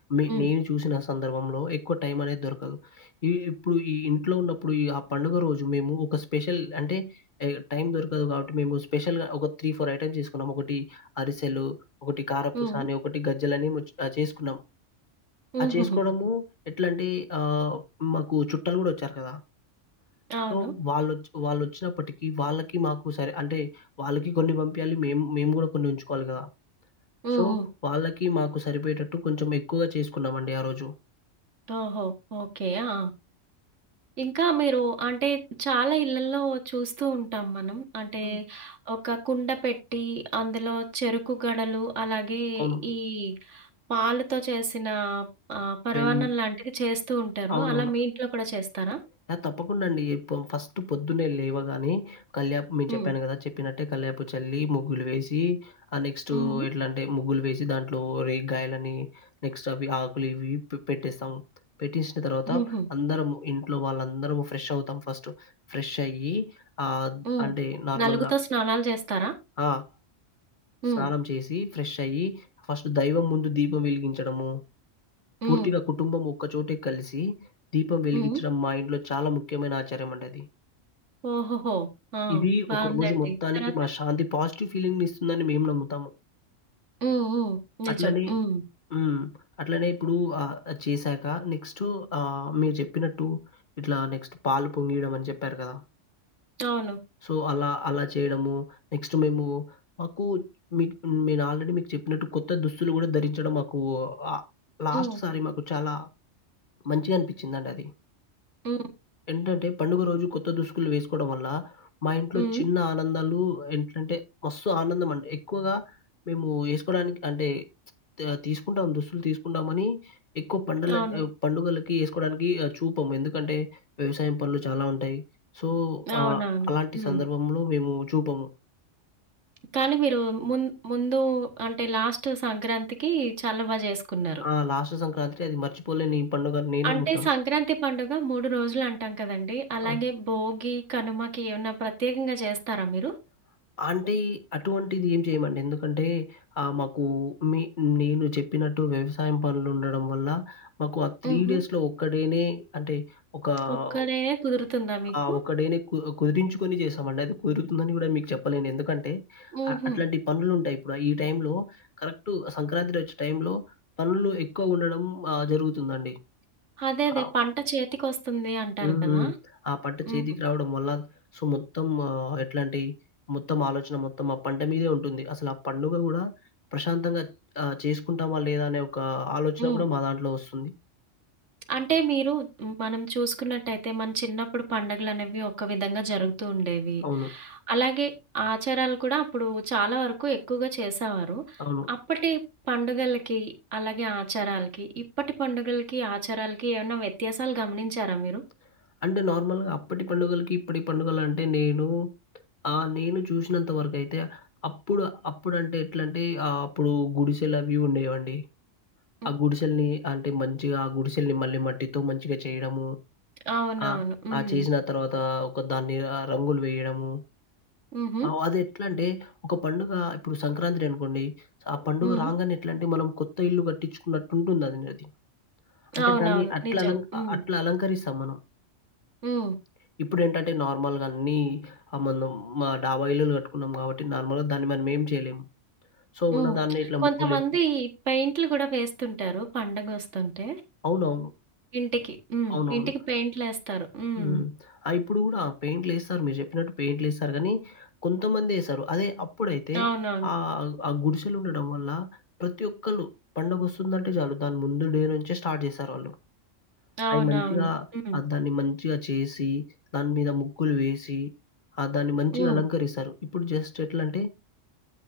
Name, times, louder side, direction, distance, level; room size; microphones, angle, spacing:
voice 1, 0.1-11.8 12.0-14.6 15.6-19.4 20.5-26.5 27.4-30.9 38.2-38.4 42.6-42.9 45.9-46.3 47.5-47.9 49.3-61.4 61.8-62.6 62.9-68.3 69.6-69.9 71.0-74.6 75.5-80.5 82.3-86.1 87.9-88.4 88.9-89.3 89.6-93.4 93.8-95.8 97.2-104.4 104.8-106.1 106.8-107.9 109.3-115.9 116.3-117.7 118.2-125.2 125.5-128.5 134.4-137.3 139.8-140.0 143.8-154.1 155.1-163.6 164.0-166.2 167.2-167.3 168.8-169.3 169.6-171.1 171.3-172.9 173.3-176.3 176.7-180.7 187.0-187.3 191.6-191.9 199.0-202.1 202.6-208.5 209.2-213.0 213.8-214.0 214.3-217.2 218.2-225.1 225.9-228.4 230.0-235.4 236.1-237.4 240.8-241.3 242.5-242.9 244.2-244.5 244.8-249.9 250.2-252.1 252.4-256.1 257.1-257.9 258.1-259.7 259.9-261.3 261.7-264.4, left 5 dB, 45° left, 0.9 m, -28 dB
voice 2, 12.5-12.9 15.5-16.0 20.3-20.7 27.2-27.7 31.7-33.1 34.2-49.0 52.9-53.1 56.3-56.7 62.5-62.9 67.2-67.5 67.9-69.3 70.8-71.1 75.4-75.7 78.1-78.4 81.2-81.9 82.1-82.4 82.7-83.9 87.0-88.6 96.6-97.0 104.9-105.2 108.6-108.8 112.3-112.6 120.9-121.2 126.1-127.2 129.7-134.4 136.8-143.2 151.2-151.6 153.7-155.4 159.5-160.0 166.8-169.3 170.1-170.2 179.6-179.9 181.7-198.4 213.5-214.7 217.9-218.3 222.0-222.3 225.9-227.4 229.2-229.5 236.3-236.6 237.0-240.6 241.7-244.4 249.7-250.3 257.0-258.2 262.3-262.6, right 4 dB, 70° right, 1.8 m, -28 dB
15.5 x 5.6 x 2.5 m
omnidirectional pair, 1.3 m